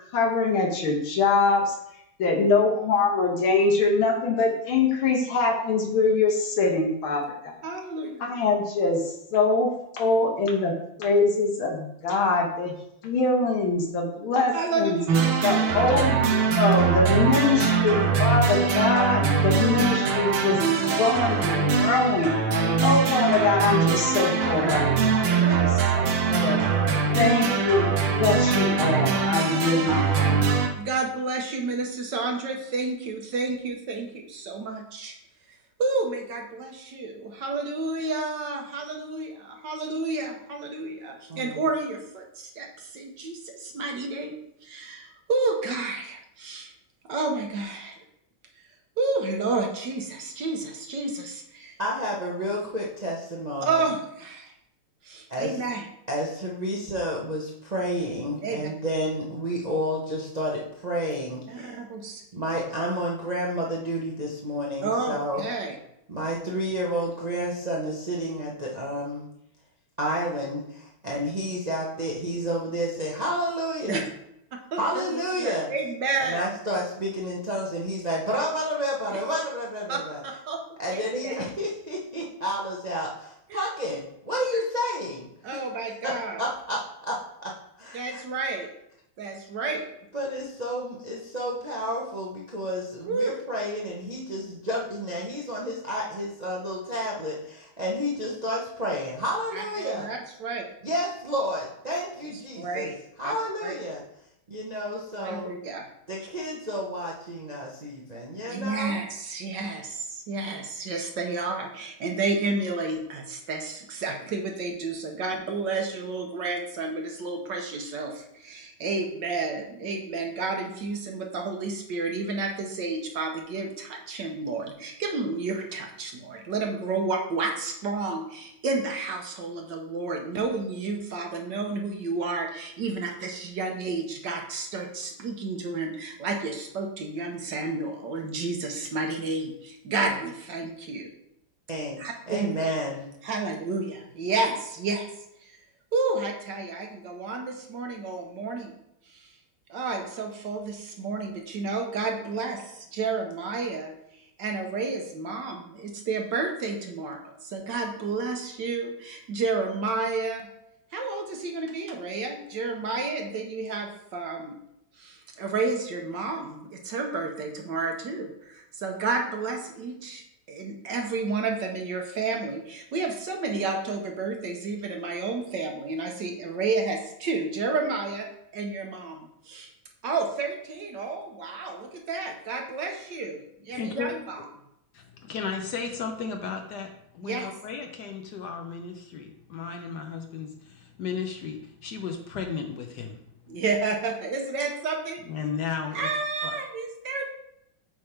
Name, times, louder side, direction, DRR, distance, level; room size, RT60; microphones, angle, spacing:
voice 1, 0.1-1.7 2.2-7.6 8.2-10.7 11.0-12.7 13.0-15.0 15.4-22.4 22.8-24.9 25.4-25.7 26.0-26.6 27.2-30.4, left 3 dB, 85° left, 1 dB, 2.0 m, -23 dB
voice 2, 7.6-8.3 14.5-15.1 15.5-16.0 17.6-17.7 20.7-21.1 21.9-22.0 22.5-22.8 24.5-24.8 25.3-25.7 29.4-29.5 30.7-35.1 35.8-46.7 47.1-48.0 49.0-51.8 53.6-54.5 55.0-55.9 58.4-58.7 61.5-62.2 64.8-65.8 73.9-74.0 74.5-76.4 79.1-79.2 79.9-81.3 83.5-83.6 84.5-84.6 85.4-86.4 87.9-88.7 89.2-89.9 93.0-93.4 99.5-100.7 102.5-102.9 103.2-103.8 105.2-105.8 108.5-141.1 142.0-142.8 143.2-145.1 145.5-145.6 145.9-148.7 149.1-149.2 149.7-153.9 154.4-160.5 160.9-164.6 165.0-170.2 170.5-178.3 178.5-179.7 180.0-184.4 187.2-187.5 193.5-195.2 195.9-197.3, right 3 dB, 65° right, 3 dB, 1.5 m, -31 dB
sound 1, 15.1-30.7, right 5 dB, 90° right, 1.6 m, -22 dB
voice 3, 51.8-53.8 55.3-55.5 56.1-61.7 62.3-65.5 66.1-69.3 70.0-74.0 74.8-75.7 76.3-80.2 80.8-85.3 86.0-87.5 87.8-88.2 90.1-100.1 100.8-102.9 103.2-104.0 104.5-105.5 106.1-109.0 141.7-142.0 142.3-143.1, equal, 40° right, -4 dB, 0.5 m, -30 dB
voice 4, 183.7-184.1 184.9-193.2 195.3-196.1 196.4-196.5, left 6 dB, 65° left, 4 dB, 1.1 m, -34 dB
7.6 x 3.6 x 4.4 m, 0.79 s
omnidirectional pair, 2.2 m